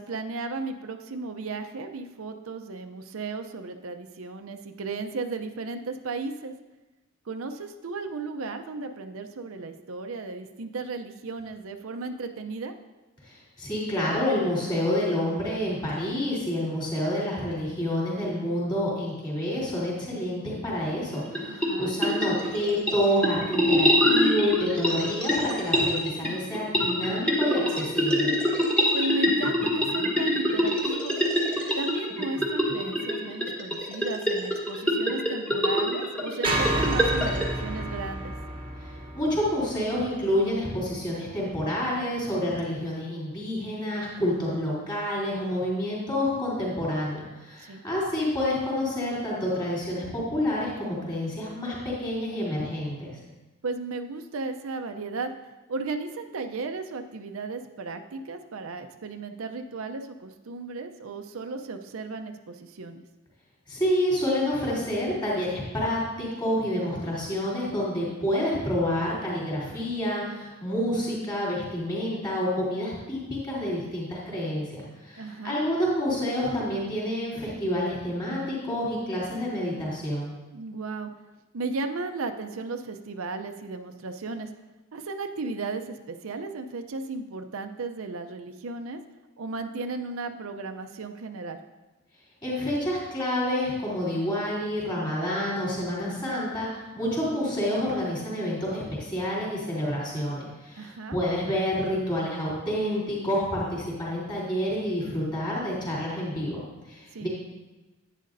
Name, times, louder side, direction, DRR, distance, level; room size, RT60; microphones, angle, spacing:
voice 1, 0.0-6.5 7.3-12.7 21.5-21.9 28.9-31.2 31.8-38.3 47.6-47.8 53.6-55.3 55.7-63.0 75.2-75.6 80.5-81.1 81.5-84.5 84.9-89.0 89.4-91.6 100.8-101.2 107.1-107.3, right 3 dB, 80° right, 6 dB, 0.6 m, -35 dB
voice 2, 13.3-28.3 39.1-53.1 63.7-80.3 92.4-96.7 96.9-106.6 106.9-107.3, left 1 dB, 20° left, -6 dB, 3.4 m, -28 dB
sound 1, 21.1-37.4, equal, 5° left, 1.3 m, -25 dB
sound 2, 36.4-40.7, right 1 dB, 25° right, 0.9 m, -31 dB
10.5 x 9.3 x 2.6 m, 1.1 s
head